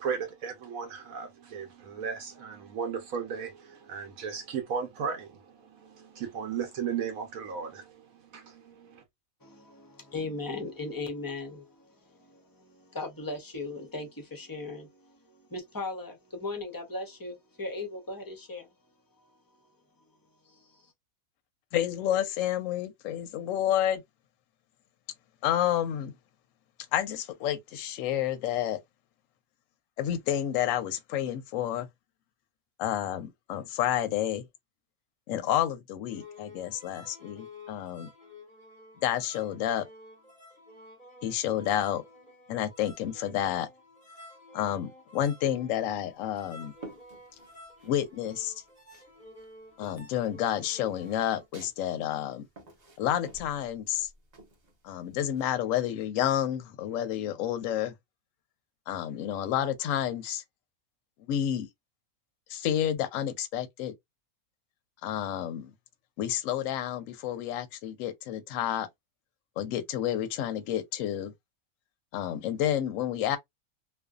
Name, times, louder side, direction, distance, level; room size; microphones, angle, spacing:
voice 1, 0.0-9.0, right 6 dB, 75° right, 1.0 m, -36 dB
voice 2, 9.4-18.7 19.2-19.3 20.4-20.9, left 3 dB, 25° left, 0.5 m, -38 dB
voice 3, 21.7-24.0 25.4-26.1 26.9-28.8 30.0-31.9 32.8-34.4 35.3-38.1 39.0-39.9 41.2-42.0 42.5-43.7 44.5-46.7 47.8-48.5 49.8-52.5 53.0-54.1 54.8-57.9 58.9-60.4 61.3-61.7 62.5-63.9 65.0-65.7 66.2-68.9 69.6-71.3 72.1-73.4, left 11 dB, 70° left, 0.9 m, -30 dB
sound 1, 36.1-51.5, left 2 dB, 5° left, 1.0 m, -52 dB
sound 2, 46.1-47.9 48.3-49.1 49.4-55.4, right 2 dB, 40° right, 0.7 m, -51 dB
2.6 x 2.3 x 2.3 m
omnidirectional pair, 1.6 m